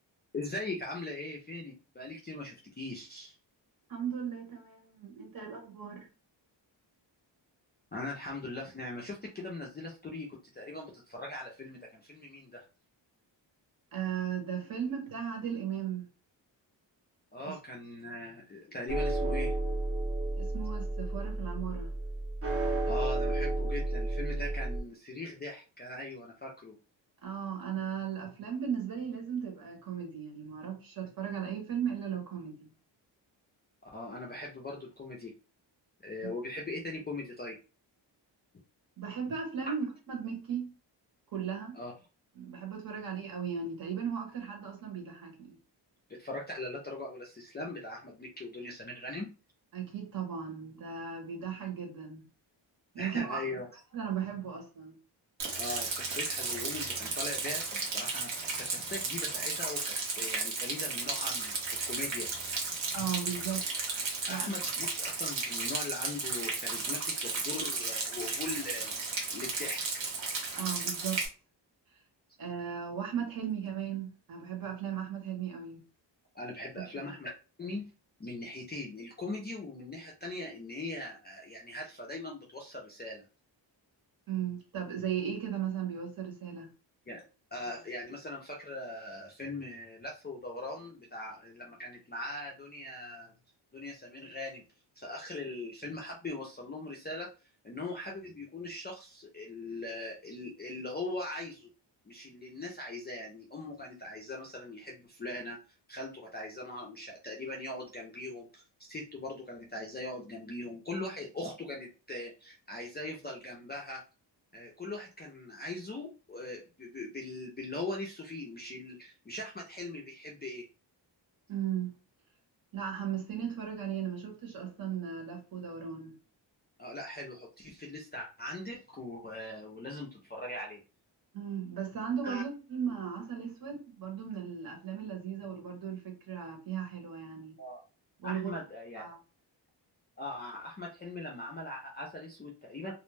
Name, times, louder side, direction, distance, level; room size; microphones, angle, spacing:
voice 1, 0.3-3.4 7.9-10.3 10.5-12.6 17.3-19.5 22.9-26.7 33.8-35.3 36.0-37.6 39.6-39.7 41.7-41.9 46.2-49.3 53.0-53.7 55.6-62.3 64.3-70.0 76.3-77.3 77.6-77.9 78.2-83.3 87.1-87.2 87.5-93.3 93.7-94.6 95.0-97.3 97.6-101.7 102.1-105.6 105.9-108.6 108.9-114.0 114.5-120.7 126.8-130.8 132.2-132.4 137.6-137.8 138.2-139.0 140.2-142.9, left 2 dB, 25° left, 0.3 m, -40 dB
voice 2, 3.9-6.1 13.9-16.0 17.4-17.5 20.3-21.9 27.2-32.7 36.2-36.3 39.0-40.7 41.3-41.8 42.3-45.6 49.7-52.2 52.9-53.4 53.9-55.0 62.9-63.6 64.3-64.5 70.5-71.2 72.4-75.8 76.9-77.1 84.3-86.7 121.5-121.9 122.7-126.1 131.3-137.5 138.2-138.5 139.0-139.2, right 8 dB, 50° right, 1.0 m, -36 dB
sound 1, 18.9-24.8, right 2 dB, 30° right, 0.7 m, -32 dB
Rain, 55.4-71.3, right 4 dB, 75° right, 1.0 m, -34 dB
2.4 x 2.1 x 3.1 m
wide cardioid pair, 180°, 45 cm